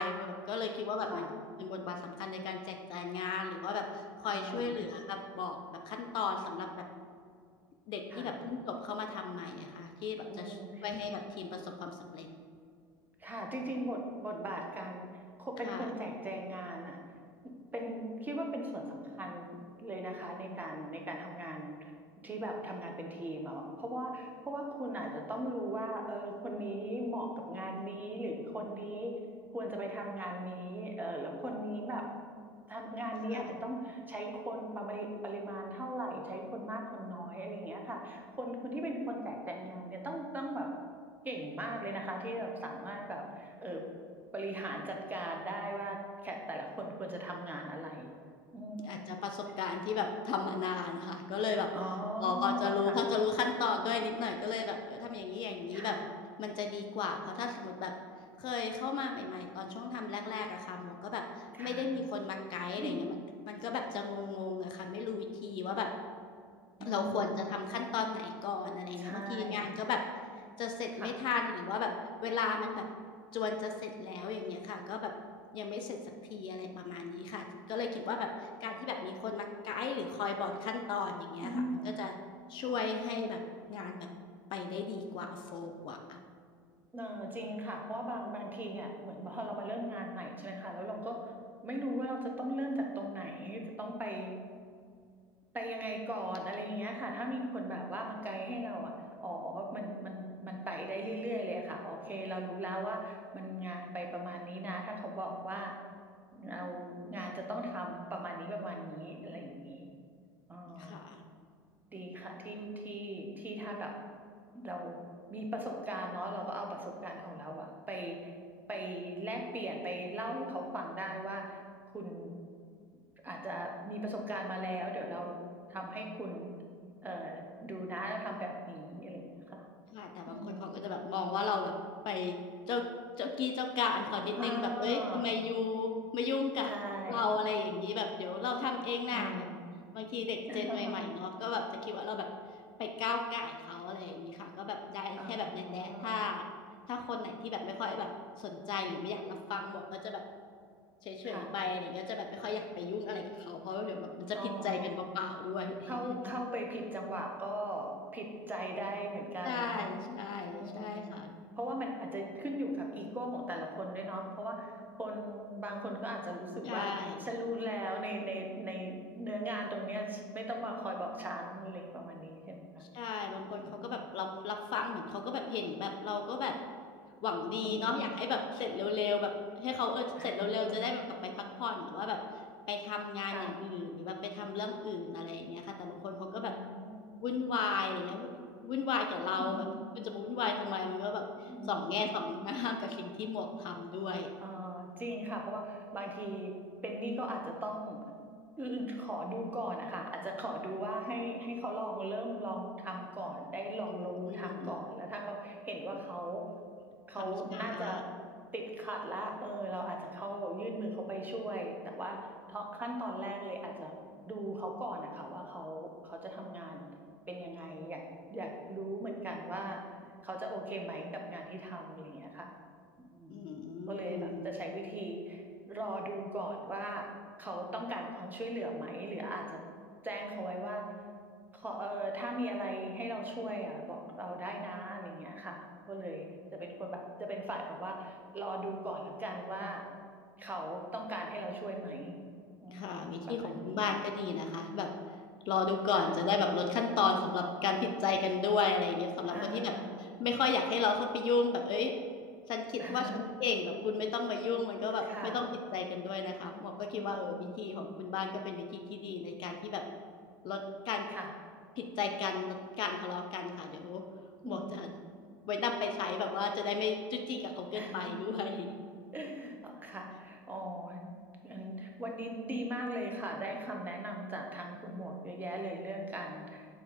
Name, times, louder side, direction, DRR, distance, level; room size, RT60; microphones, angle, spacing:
voice 1, 0.0-5.6 5.9-6.8 7.9-12.3 15.6-15.9 33.3-33.6 48.8-51.7 52.2-55.9 56.4-57.9 58.4-63.2 63.4-65.9 66.8-70.3 70.6-72.8 73.3-75.1 75.5-76.0 76.3-82.2 82.5-83.4 83.7-84.1 84.5-86.2 110.7-111.2 129.9-131.7 132.1-132.4 132.7-132.8 133.2-136.7 137.1-139.5 139.9-142.3 142.8-146.4 146.9-148.1 148.4-150.2 151.0-156.0 159.4-161.3 166.6-167.2 172.9-176.6 177.2-186.5 187.2-188.3 188.6-189.7 190.0-194.3 203.9-204.8 207.2-208.0 223.3-224.4 242.7-245.2 245.5-249.7 250.0-251.9 252.5-259.8 260.4-261.1 261.8-264.0 264.5-264.9 265.5-268.7, left 5 dB, 45° left, 4 dB, 0.5 m, -35 dB
voice 2, 4.3-4.8 8.1-8.3 10.3-10.9 13.2-15.1 15.4-17.0 17.7-19.5 19.8-21.9 22.2-29.1 29.5-32.1 32.7-40.7 41.2-43.8 44.3-48.1 48.5-49.2 51.7-53.0 55.7-56.0 61.5-61.8 62.7-63.0 66.8-67.4 69.0-69.7 71.0-71.1 81.4-82.0 86.9-91.3 91.6-94.3 95.5-98.9 99.2-105.7 106.3-109.9 110.5-111.0 111.9-113.9 114.5-115.0 115.3-118.3 118.7-121.6 121.9-122.4 123.2-125.4 125.7-126.5 127.0-129.6 130.3-130.7 134.3-135.3 136.7-137.2 139.1-139.6 140.5-141.0 145.2-146.2 151.2-151.5 154.3-154.9 155.9-159.9 160.6-161.2 161.6-172.9 173.6-174.0 177.6-178.0 180.2-180.8 183.3-183.5 186.4-187.1 189.4-189.8 191.5-192.1 194.4-196.5 196.8-198.0 198.6-206.4 207.1-208.0 208.5-213.9 214.3-216.9 217.3-218.0 218.3-220.0 220.2-222.5 223.0-223.4 223.9-227.0 227.4-229.6 230.0-230.9 231.5-236.3 236.5-239.8 240.4-242.2 242.6-243.8 245.9-246.1 249.3-250.0 252.8-253.2 255.0-255.4 256.9-257.5 261.1-261.3 264.4-264.9 267.7-268.8 269.1-271.1 271.4-276.7, right 1 dB, 15° right, 2 dB, 1.0 m, -39 dB
7.4 x 4.0 x 4.1 m, 2.1 s
figure-of-eight pair, 70°, 11 cm